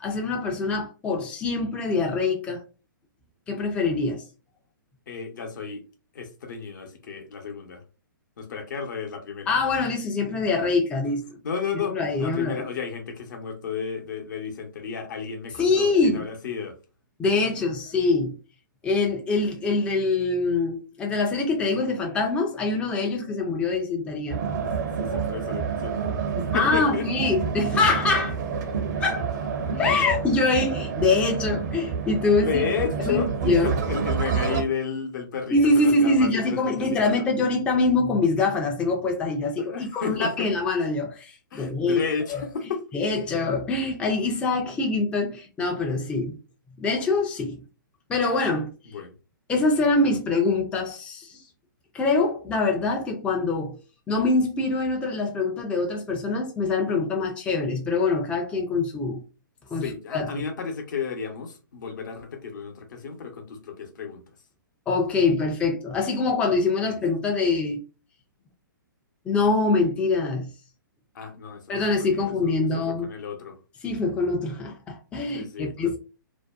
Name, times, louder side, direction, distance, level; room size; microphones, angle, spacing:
voice 1, 0.0-2.6 3.5-4.2 9.5-11.3 11.7-12.6 15.6-16.2 17.2-18.4 18.8-24.4 25.1-25.2 26.5-28.4 29.0-29.3 29.8-32.5 33.1-33.7 35.5-42.0 42.3-42.4 42.9-46.4 46.8-47.6 48.1-48.7 49.5-51.4 51.9-53.8 54.1-59.2 59.7-60.3 64.9-67.8 69.3-70.5 71.7-73.1 73.8-76.0, left 3 dB, 10° left, 0.3 m, -24 dB
voice 2, 5.1-5.8 6.1-7.8 8.4-9.5 11.0-11.1 11.4-16.8 24.8-26.0 26.3-27.1 29.7-30.0 32.3-36.8 37.0-37.1 39.5-40.5 41.5-42.8 48.8-49.1 59.7-64.2 66.8-67.0 71.1-73.6 75.3-76.0, left 6 dB, 65° left, 0.8 m, -33 dB
sound 1, 24.3-34.6, right 6 dB, 55° right, 0.5 m, -28 dB
2.5 x 2.1 x 2.2 m
hypercardioid pair, 130°, 11 cm